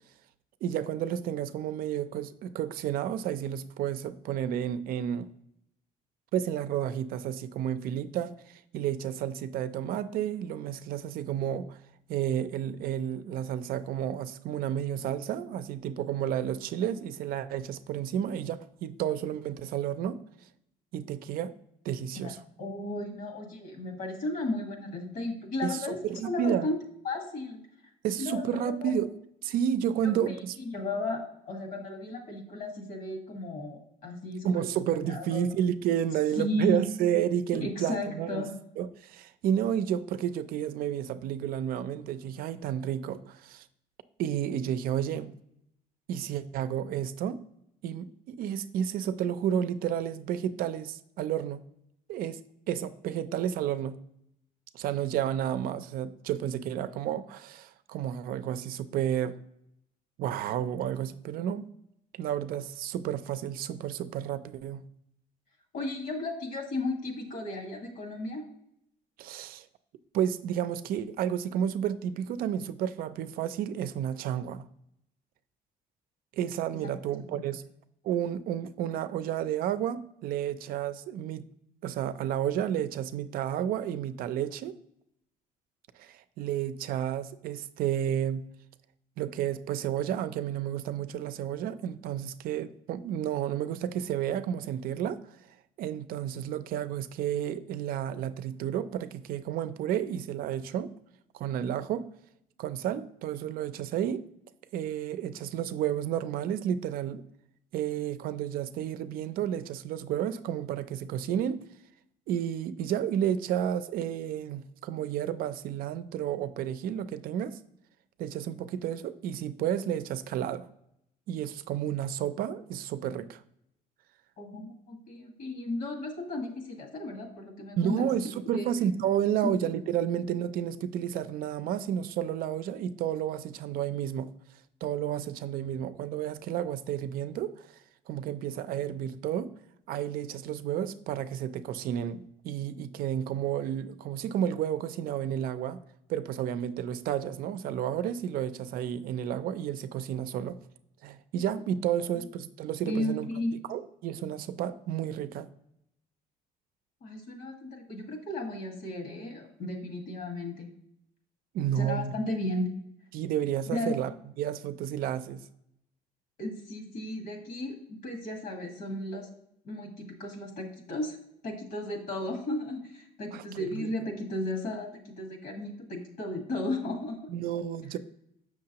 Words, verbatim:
Y ya cuando los tengas como medio co- coccionados, ahí sí los puedes poner en, en, pues en las rodajitas así como en filita y le echas salsita de tomate, lo mezclas así como eh, el, el- la salsa como, haces como una medio salsa, así tipo como la de los chiles y se la echas por encima y ya, y todo solo metes al horno y te queda delicioso. Claro. Uy, no, oye, me parece una muy buena receta y la Es verdad es súper que suena rápida, bastante fácil. es No, súper pero rápido. Sí, yo yo cuando, creí que pues, llevaba, o sea, cuando lo vi en la película sí se ve como así como súper súper complicado. difícil y que nadie lo puede Sí, hacer y que el plátano exacto. esto. Y no, y yo, porque yo que ya me vi esa película nuevamente, yo dije, ay, tan rico. Y, y yo dije, oye, ¿y si hago esto? Y, y es, y es eso, te lo juro, literal, es vegetales al horno. Es eso, vegetales al horno. O sea, no lleva nada más. O sea, yo pensé que era como, como algo así súper wow o algo así, pero no. La verdad es súper fácil, súper, súper rápido. Oye, ¿y un platillo así muy típico de allá de Colombia? Pues digamos que algo así como súper típico, también súper rápido y fácil, es una changua. Esa, La mira, tú changua. pones un, un- una olla de agua, le echas, mi, o sea, a la olla le echas mitad agua y mitad leche, le echas este, lo que es pues cebolla, aunque a mí no me gusta mucho la cebolla, entonces que no, no me gusta que se vea, como sentirla. Entonces lo que hago es que la, la trituro para que quede como en puré y se la echo con el ajo, con sal, todo eso lo echas ahí, eh, echas los huevos normales, literal, eh, cuando ya esté hirviendo le echas los huevos como para que se cocinen y, y ya, y le echas eh, como hierbas, cilantro o perejil, lo que tengas, le echas un poquito de eso y si puedes le echas calado. Y eso es como una sopa, es súper rica. Oh, ok, ok. No, no está tan difícil de hacer, ¿verdad? Por lo que me No, cuentas, es siento súper que fácil, todo en la olla, literalmente no tienes que utilizar nada más, sino solo la olla y todo lo vas echando ahí mismo, todo lo vas echando ahí mismo. Cuando veas que el agua está hirviendo, como que empieza a hervir todo, ahí le echas los huevos para que se te cocinen y, y queden como, el- como sí, como el huevo cocinado en el agua, pero pues obviamente lo estallas, ¿no? O sea, lo abres y lo echas ahí en el agua y él se cocina solo. Y ya, y todo eso después te lo ok, sirves en un ok. platico y es una sopa muy rica. Ay, suena bastante rico. Yo creo que la voy a hacer, ¿eh? Definitivamente. Suena No. bastante bien. Sí, deberías De- hacerla. Envías fotos y la haces. sí, sí, de aquí, pues ya sabes, son los muy típicos los taquitos. Taquitos de todo. Ay, Taquitos qué de birria, rico. taquitos de asada, taquitos de carnita, taquito de todo. No, yo.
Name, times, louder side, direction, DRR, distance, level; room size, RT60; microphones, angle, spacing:
voice 1, 0.6-5.3 6.3-11.8 12.1-20.2 20.9-21.5 21.8-22.4 25.6-25.8 26.0-26.7 28.0-29.1 29.4-30.5 34.4-38.4 38.8-43.6 44.2-45.3 46.1-47.4 47.8-51.6 52.1-52.4 52.7-54.0 54.7-59.4 60.2-61.7 62.1-64.9 69.2-69.6 70.1-74.7 76.3-77.6 78.0-81.4 81.8-84.8 86.0-88.5 89.2-95.2 95.8-100.9 101.3-102.1 102.6-104.2 104.7-107.2 107.7-111.6 112.3-117.6 118.2-120.7 121.3-123.4 127.8-134.3 134.8-137.8 138.1-139.5 139.9-145.8 146.1-150.6 151.0-153.3 153.7-155.5 161.5-162.2 163.1-164.1 164.4-165.5 173.3-173.9 177.3-178.0, right 10 dB, 75° right, 12 dB, 0.5 m, -31 dB
voice 2, 22.2-26.8 27.0-27.6 28.2-28.9 30.0-34.6 35.1-35.5 36.4-36.8 37.5-38.5 65.7-68.4 77.3-77.4 124.4-128.0 128.4-128.7 129.4-129.5 152.8-153.5 157.0-160.7 161.8-162.7 163.7-164.0 166.4-169.3 169.6-171.2 171.4-177.2, left 1 dB, 65° left, 4 dB, 1.6 m, -34 dB
7.5 x 6.1 x 2.9 m, 0.75 s
cardioid pair, 155°, 15 cm